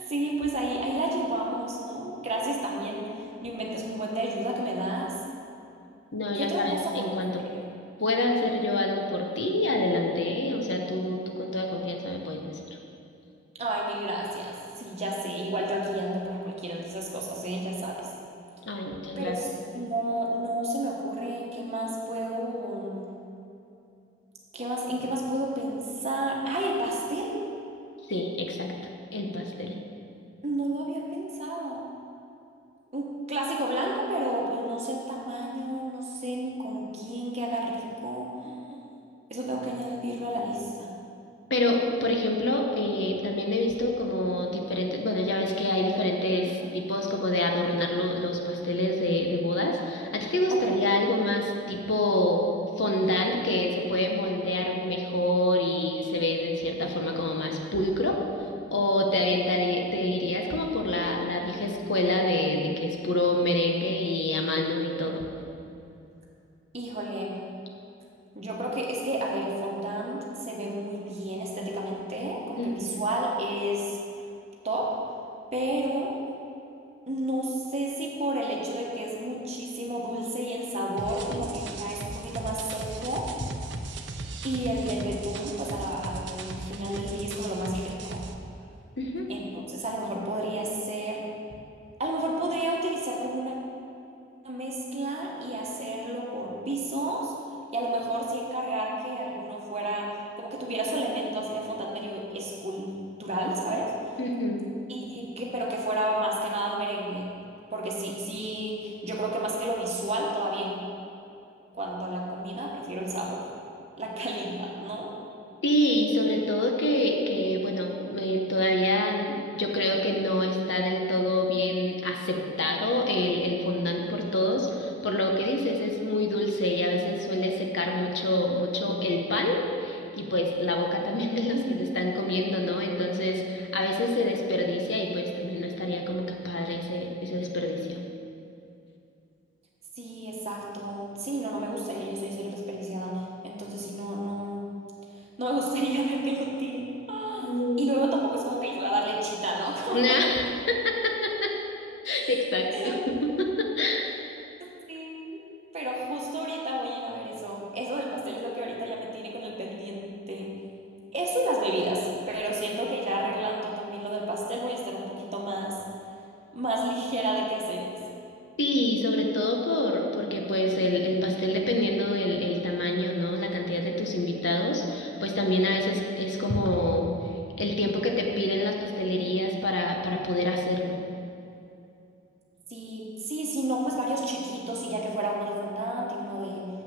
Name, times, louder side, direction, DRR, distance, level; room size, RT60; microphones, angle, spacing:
voice 1, 0.1-5.1 6.3-7.0 7.4-7.5 13.6-18.1 19.2-23.1 24.5-27.3 30.4-31.8 32.9-38.8 39.3-40.9 46.6-46.8 50.5-50.7 66.7-67.4 68.3-74.0 74.6-74.9 75.5-76.1 77.1-83.3 84.4-88.2 89.3-91.2 92.0-93.5 94.4-97.3 97.7-100.1 100.4-104.2 104.9-107.3 107.7-110.7 111.7-113.5 114.0-115.1 131.5-132.2 140.0-144.6 145.4-150.1 152.1-152.3 152.7-153.0 154.9-155.4 155.7-160.5 161.1-165.7 166.5-167.9 182.7-186.7, right 1 dB, 35° right, -2 dB, 1.3 m, -31 dB
voice 2, 6.1-7.4 8.0-12.4 18.7-19.4 28.1-28.7 29.1-29.7 41.5-52.4 52.8-58.2 58.7-65.2 72.6-73.0 81.3-81.4 89.0-89.3 104.2-104.7 115.6-138.0 147.4-147.9 149.9-150.4 150.7-151.5 152.0-154.1 168.6-177.1 177.6-181.0, left 1 dB, 65° left, 2 dB, 1.0 m, -27 dB
sound 1, 81.0-88.3, right 3 dB, 65° right, 0.6 m, -38 dB
7.4 x 5.8 x 7.4 m, 2.6 s
head